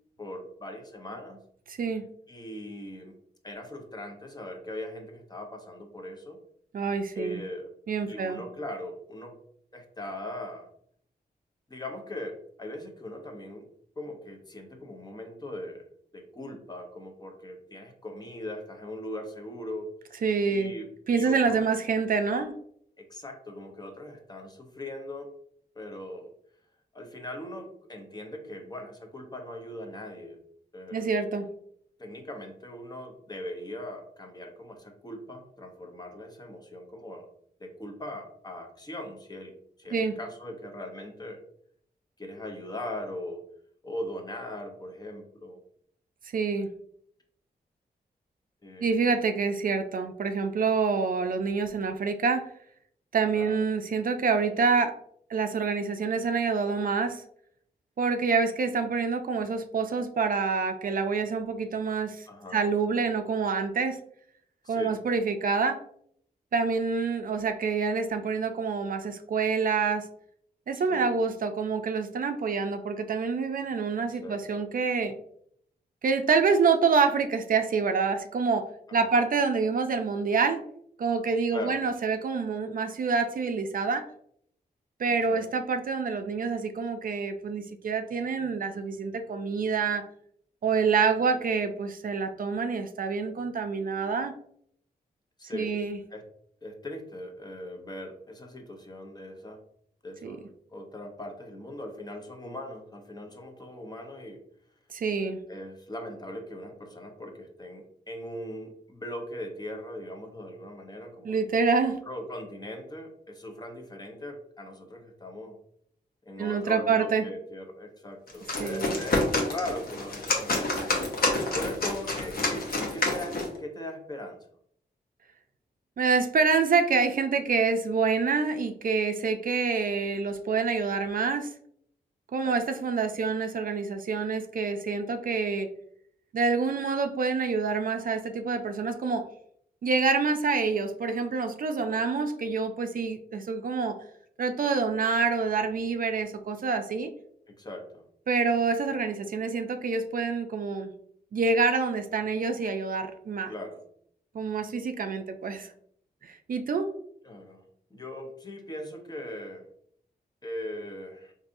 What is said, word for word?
por varias semanas Sí. y era frustrante saber que había gente que estaba pasando por eso. Ay, sí, Eh, bien y feo. uno, claro, uno está, digamos que hay veces que uno también como que siente como un momento de, de culpa, como porque tienes comida, estás en un lugar seguro Sí, y piensas en las otros, demás gente, ¿no? exacto, como que otros están sufriendo, pero al final uno entiende que, bueno, esa culpa no ayuda a nadie. Es Eh, cierto. Técnicamente uno debería cambiar como esa culpa, transformarla esa emoción como de culpa a acción, si, el, si es el Sí, caso de que realmente quieres ayudar o, o donar, por ejemplo. sí. Sí, Eh, fíjate que es cierto. Por ejemplo, los niños en África, claro, también siento que ahorita las organizaciones han ayudado más, porque ya ves que están poniendo como esos pozos para que el agua ya sea un poquito más ajá, salubre, no como antes, como más sí, purificada. También, o sea, que ya le están poniendo como más escuelas. Eso me da sí, gusto, como que los están apoyando, porque también viven en una situación exacto, que que tal vez no todo África esté así, ¿verdad? Así como la ajá, parte donde vimos del mundial, como que digo, claro, bueno, se ve como mu más ciudad civilizada, pero esta exacto, parte donde los niños así como que, pues, ni siquiera tienen la suficiente comida, o el agua que, pues, se la toman y está bien contaminada. sí, Sí, es, es triste eh, ver esa situación de esas, de esas sí, otras partes del mundo. Al final son humanos, al final somos todos humanos y sí, es lamentable que unas personas porque estén en un bloque de tierra, digámoslo de alguna manera, como en literal, otro continente, eh, sufran diferente a nosotros que estamos en en otra otro bloque de parte. tierra. Exacto. Es, Sí. es, es raro, pero así es. Y después de todo, ¿qué, qué te da, qué te da esperanza? Me da esperanza que hay gente que es buena y que sé que los pueden ayudar más, como estas fundaciones, organizaciones que siento que de algún modo pueden ayudar más a este tipo de personas, como llegar más a ellos. Por ejemplo, nosotros donamos, que yo pues sí, estoy como, trato de donar o de dar víveres o cosas así, Exacto. pero esas organizaciones siento que ellos pueden como llegar a donde están ellos y ayudar más, Claro, como más físicamente, pues. ¿Y tú? claro. Yo sí pienso que eh,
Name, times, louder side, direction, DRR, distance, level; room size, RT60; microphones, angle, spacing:
voice 1, 0.2-1.4 2.3-3.1 3.4-6.4 7.1-7.7 8.1-9.4 9.7-10.7 11.7-13.7 14.0-15.8 16.1-19.9 20.5-21.6 23.0-25.3 25.8-26.3 26.9-30.4 30.7-31.2 32.0-37.3 37.6-41.4 42.2-43.4 43.8-45.6 48.6-49.0 53.3-53.6 62.3-62.6 64.6-65.0 70.9-71.2 74.1-74.6 78.9-79.2 81.5-81.8 85.1-85.4 91.2-91.3 95.4-95.8 96.1-96.2 96.6-99.6 100.0-104.4 105.5-111.5 111.8-115.6 116.3-120.8 121.4-124.5 132.4-132.6 141.9-142.0 147.6-148.0 153.5-153.8 157.2-157.7 157.9-159.6 160.4-161.3, left 1 dB, 25° left, 3 dB, 0.8 m, -40 dB
voice 2, 1.7-2.0 6.7-7.4 7.9-8.4 20.2-20.7 21.1-22.5 30.9-31.5 39.9-40.1 46.3-46.7 48.8-52.5 53.1-54.9 55.3-57.2 58.0-62.3 62.5-64.0 64.7-65.8 66.5-70.1 70.7-75.1 76.0-78.6 78.9-80.6 81.0-84.0 85.0-90.0 90.6-94.3 95.5-96.0 100.2-100.4 104.9-105.4 111.2-112.0 116.4-117.2 118.6-119.0 126.0-131.5 132.3-135.7 136.3-139.3 139.8-144.0 144.4-147.1 148.3-150.9 151.3-153.5 154.3-155.7 156.2-156.9, right 5 dB, 60° right, 7 dB, 0.4 m, -27 dB
Soldier running, 118.3-123.6, left 2 dB, 65° left, 0.9 m, -28 dB
4.0 x 2.6 x 2.6 m, 0.67 s
cardioid pair, 60°, 17 cm